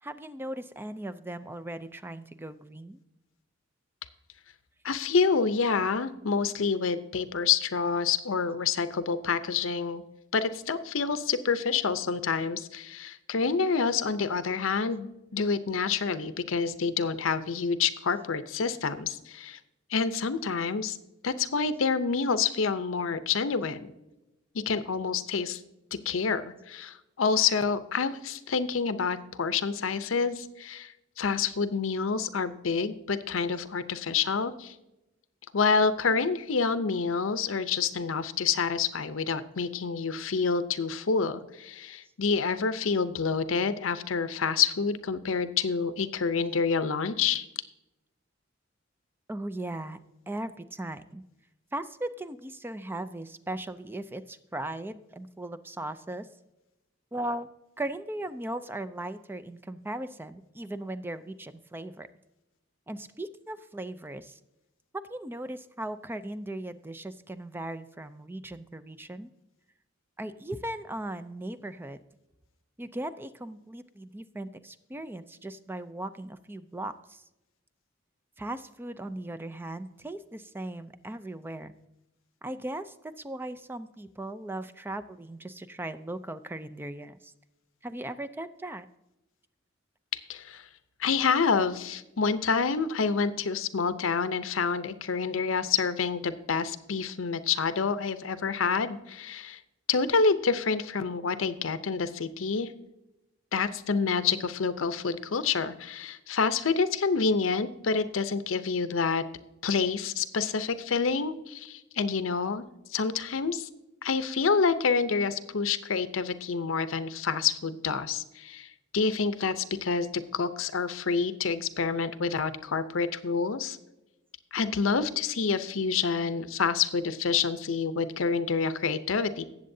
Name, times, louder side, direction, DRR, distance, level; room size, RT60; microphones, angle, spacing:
voice 1, 0.0-3.0 49.3-50.0 50.3-51.2 51.7-56.3 57.1-57.5 57.8-62.1 62.9-64.4 64.9-69.3 70.2-72.0 72.8-77.2 78.4-81.7 82.4-87.3 87.8-88.9, right 1 dB, 10° right, 12 dB, 0.4 m, -38 dB
voice 2, 4.8-10.0 10.3-19.6 19.9-21.0 21.2-23.9 24.5-25.6 25.9-34.7 35.5-47.4 90.1-90.7 91.0-99.6 99.9-102.7 103.5-109.2 109.6-112.6 112.9-113.7 114.0-123.8 124.5-129.5, left 5 dB, 80° left, 12 dB, 0.7 m, -28 dB
17.5 x 7.5 x 2.7 m, 0.93 s
head